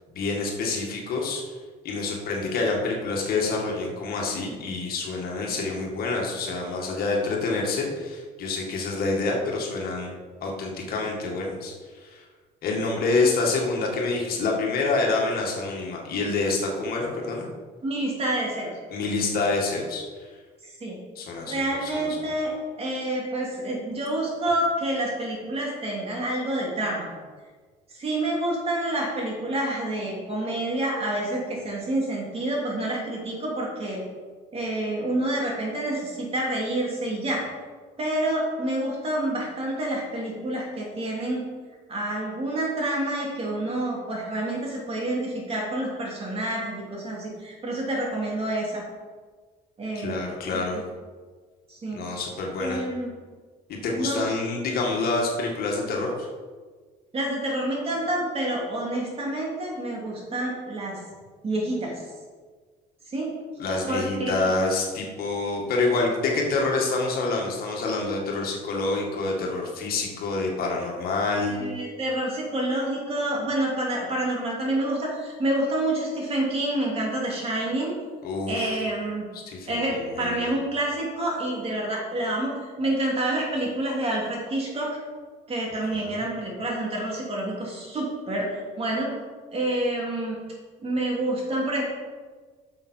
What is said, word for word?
bien específicos y me sorprende que haya películas que desarrollen como así y suenan en serio muy buenas, o sea, más allá de entretenerse, yo sé que esa es la idea, pero suenan auténticamente buenas. El nombre de esta segunda que me dijiste, la primera era Amenaza Anónima y el de esta, ¿cómo era, perdón? Mi lista de deseos. Mi lista de deseos. Sí, Suena súper, suena súper. realmente, eh, pues eh, yo busco que las películas tengan algo de trama. Sí me gustan las películas de comedia, a veces que sean sin sentido, pues no las critico porque eh, uno de repente necesita reírse y ya. Pero me gustan bastante las películas que tienen alguna trama y que uno pues realmente se puede identificar con los personajes y cosas así. Por eso te recomiendo esa. Eh, Claro, claro. sí. No, súper buena. Mm, ¿Y te no, gustan, digamos, las películas de terror? las de terror me encantan, pero honestamente me gustan las viejitas, ¿sí? Las Porque viejitas, tipo... Pero igual, ¿de qué terror estamos hablando? Estamos hablando de terror psicológico, de terror físico, de paranormal. eh, terror psicológico, bueno, para, paranormal también me gusta. Me gusta mucho Stephen King, me encanta The Shining. Uf, Eh, Stephen King, es- para mí es un bueno. clásico y de verdad la amo. Me encantaban las películas de Alfred Hitchcock, que también eran películas de un terror psicológico súper bueno. Eh, me gustan, por ejemplo,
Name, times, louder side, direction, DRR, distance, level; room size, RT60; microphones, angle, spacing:
voice 1, 0.1-1.4 1.8-10.1 10.4-11.7 12.0-12.2 12.6-17.5 18.9-20.3 21.2-21.5 21.8-22.1 50.0-50.8 51.9-52.8 53.7-56.3 63.6-71.6 78.2-78.8 79.3-80.5 85.9-86.2, left 3 dB, 65° left, 0 dB, 2.0 m, -27 dB
voice 2, 17.8-18.7 20.6-20.9 21.5-27.1 27.9-34.0 34.5-37.4 38.0-41.4 41.9-48.8 49.8-50.1 50.5-50.8 51.7-52.0 52.6-53.1 54.0-54.4 57.1-61.0 61.4-61.9 63.1-63.3 63.8-64.5 71.5-77.9 78.5-79.3 79.7-85.0 85.5-88.5 88.8-89.1 89.5-90.3 90.8-91.8, right 1 dB, 35° right, -2 dB, 3.1 m, -28 dB
8.8 x 7.0 x 4.5 m, 1.5 s
cardioid pair, 110°, 17 cm